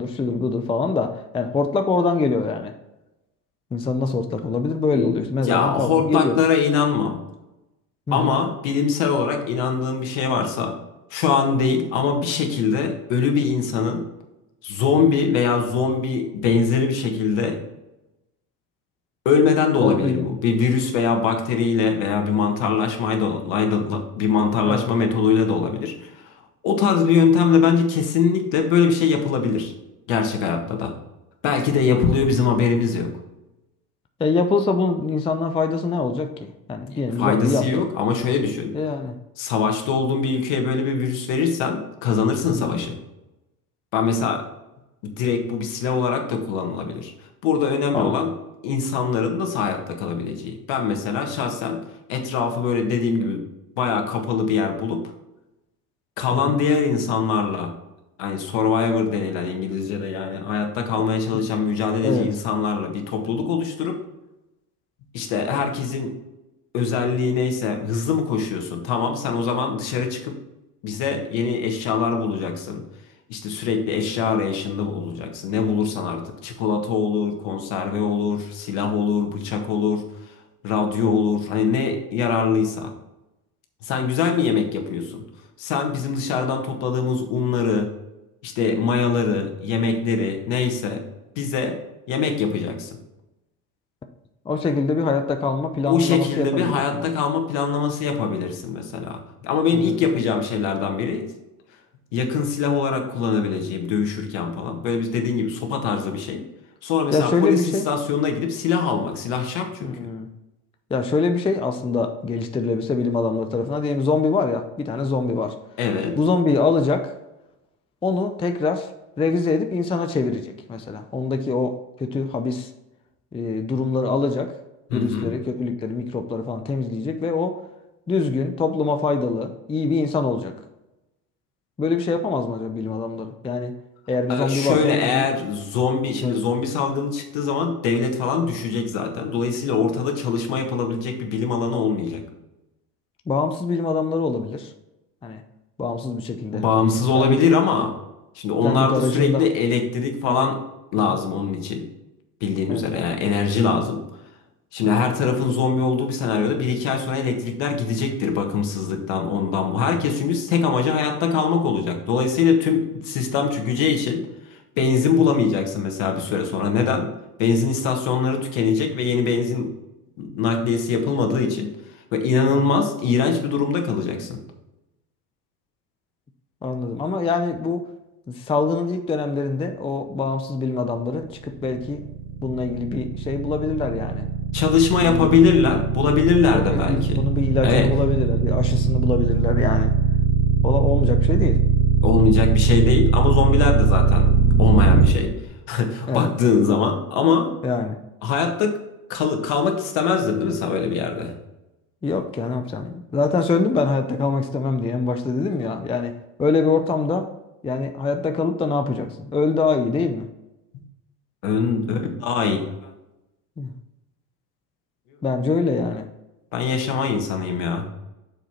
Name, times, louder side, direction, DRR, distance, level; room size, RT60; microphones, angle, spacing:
voice 1, 0.0-2.7 3.7-6.4 8.1-8.4 19.8-20.3 24.6-24.9 34.2-37.8 38.7-39.2 42.5-42.8 47.9-48.2 56.3-56.6 62.0-62.3 94.5-97.1 99.7-100.0 107.1-107.9 109.8-110.3 110.9-115.5 116.2-117.1 118.0-118.9 119.2-122.7 123.3-124.5 124.9-127.6 128.1-130.5 131.8-133.8 134.1-135.3 136.2-136.4 143.3-144.7 145.2-145.4 145.8-146.6 147.1-147.4 148.6-149.4 150.2-150.5 151.1-151.2 152.7-152.9 154.8-155.1 165.2-165.4 172.5-172.7 176.6-177.8 178.3-182.0 182.4-184.2 185.0-185.4 186.5-189.9 190.6-191.6 196.1-196.3 197.6-198.0 202.0-206.1 206.4-207.3 207.6-210.3 213.6-213.7 215.2-216.1, left 4 dB, 10° left, 7 dB, 0.4 m, -24 dB
voice 2, 4.9-7.2 8.1-10.7 11.1-14.0 14.6-17.6 19.2-25.9 26.6-29.7 30.1-30.9 31.4-33.1 37.2-38.7 39.4-43.0 43.9-44.4 45.0-47.1 47.4-48.3 48.6-51.8 52.1-53.4 53.8-55.0 56.2-57.7 58.2-63.9 65.1-66.1 66.7-70.3 70.8-72.8 73.3-80.0 80.6-82.9 83.9-85.2 85.6-87.9 88.4-91.0 91.4-91.7 92.1-92.9 95.9-101.3 102.1-106.4 106.8-107.6 107.9-109.9 115.8-116.1 124.9-125.3 134.3-142.2 146.5-147.9 148.3-150.5 150.9-151.8 152.4-154.0 154.7-164.2 164.8-167.1 167.4-169.7 170.2-171.7 172.1-174.4 184.5-187.2 187.6-187.9 192.0-194.3 194.6-195.3 195.7-197.5 198.2-198.7 199.1-201.3 210.7-210.8 211.4-212.6 216.5-217.8, left 6 dB, 65° left, 4 dB, 1.6 m, -22 dB
sound 1, 181.8-195.1, right 5 dB, 75° right, 1.3 m, -18 dB
6.7 x 4.7 x 4.3 m, 0.94 s
supercardioid pair, 95°, 49 cm